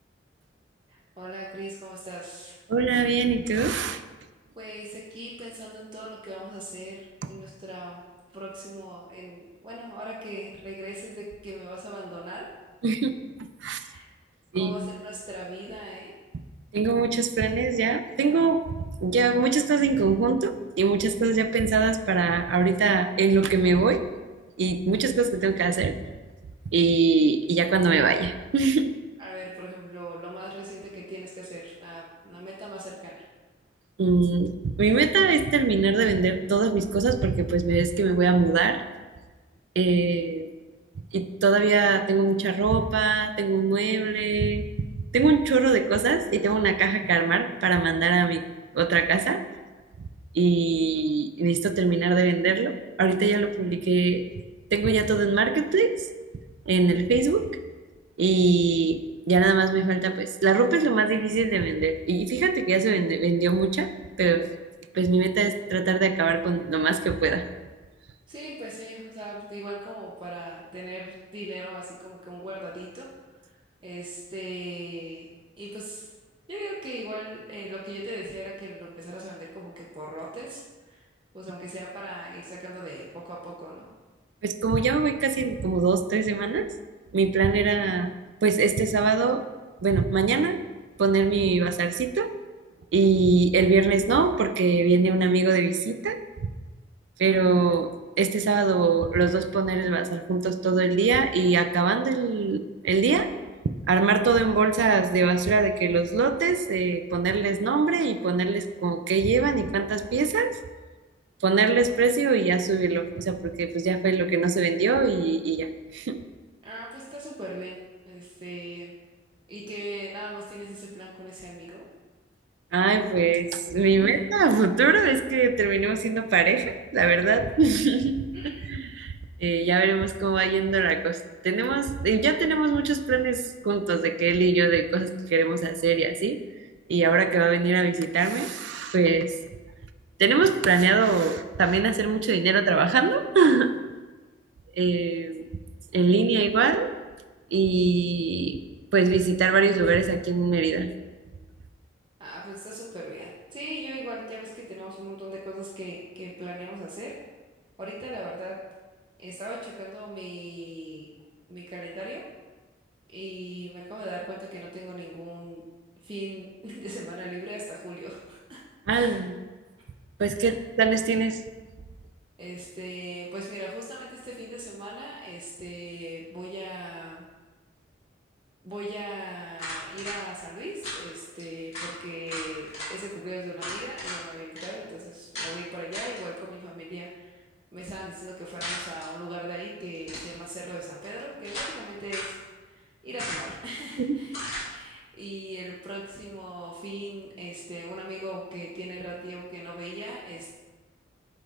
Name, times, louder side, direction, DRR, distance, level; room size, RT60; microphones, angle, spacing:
voice 1, 0.9-2.6 4.6-8.0 8.3-12.5 13.6-14.0 14.5-16.1 29.2-33.3 68.3-73.1 73.4-73.6 73.8-75.3 75.6-76.1 76.5-81.0 81.3-83.9 116.6-117.8 118.1-118.9 119.5-121.9 123.9-124.2 128.3-128.7 152.2-157.2 157.8-158.6 159.2-161.1 161.5-162.2 163.1-165.6 166.0-168.6 168.9-169.2 170.3-170.5 172.4-177.2 178.6-187.4 187.7-192.4 192.6-194.4 194.7-200.5, right 1 dB, 25° right, -4 dB, 0.6 m, -39 dB
voice 2, 2.7-4.0 12.8-13.1 13.6-13.8 14.5-14.7 16.7-24.1 24.6-25.9 26.7-28.9 34.0-38.8 39.8-40.5 41.1-44.6 45.1-48.4 48.7-49.4 50.3-52.7 53.0-54.2 54.7-56.0 56.7-57.5 58.2-63.9 64.2-64.5 64.9-67.4 84.4-86.7 87.1-88.1 88.4-89.4 89.8-90.6 91.0-92.3 92.9-96.5 97.2-97.9 98.2-103.3 103.6-110.6 111.4-116.2 122.7-128.2 128.7-129.2 129.4-131.2 131.4-136.4 136.9-139.3 140.2-143.7 144.8-145.5 145.9-146.9 147.5-148.6 148.9-150.9 168.9-169.3 170.2-171.4 194.0-194.1, right 4 dB, 85° right, 10 dB, 0.4 m, -22 dB
sound 1, 179.6-180.2 180.8-181.0 181.4-181.5 181.7-181.9 182.3-182.9 183.6-184.2 184.6-184.7 185.3-185.5 185.9-186.2 188.6-189.1 189.9-190.4 191.0-191.8 192.1-192.3 193.2-193.6 194.3-194.7, equal, 35° left, 1.7 m, -35 dB
7.7 x 5.2 x 2.4 m, 1.3 s
head